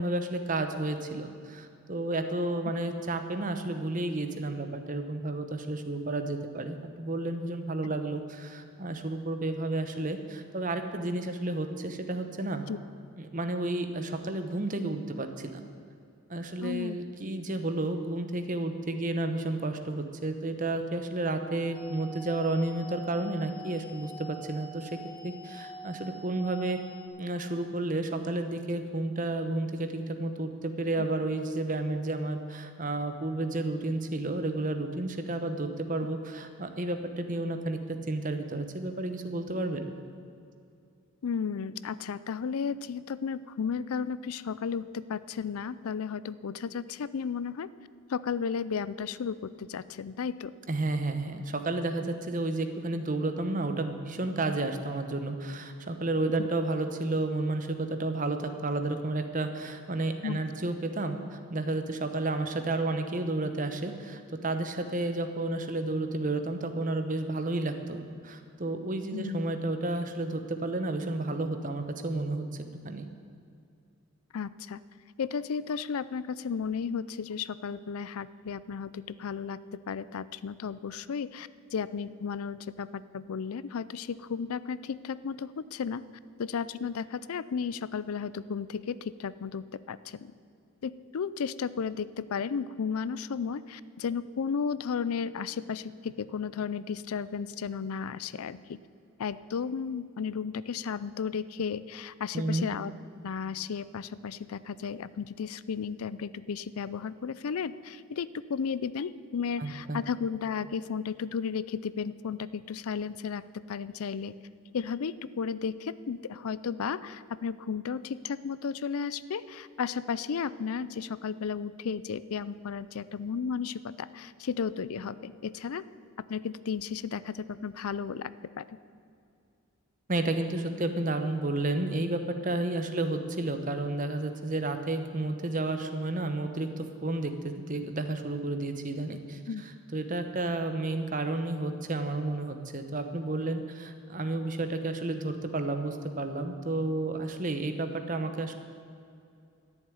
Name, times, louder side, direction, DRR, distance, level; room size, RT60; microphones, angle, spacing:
voice 1, 0.0-12.6 13.2-15.6 16.3-25.0 25.2-26.8 27.2-37.8 38.1-39.9 50.7-73.1 102.3-102.7 109.6-110.0 130.1-148.5, right 2 dB, 35° right, 7 dB, 1.0 m, -31 dB
voice 2, 16.6-17.0 41.2-47.7 48.1-50.5 56.4-56.5 60.2-60.4 69.1-69.4 74.3-74.8 75.2-79.6 79.9-86.0 86.4-90.3 90.8-98.8 99.2-102.9 103.2-113.4 113.7-114.3 114.7-125.8 126.3-128.8 139.5-139.6, left 6 dB, 85° left, 17 dB, 0.4 m, -34 dB
sound 1, 21.7-27.1, right 1 dB, 10° right, 1.6 m, -45 dB
13.0 x 7.2 x 9.7 m, 2.5 s
head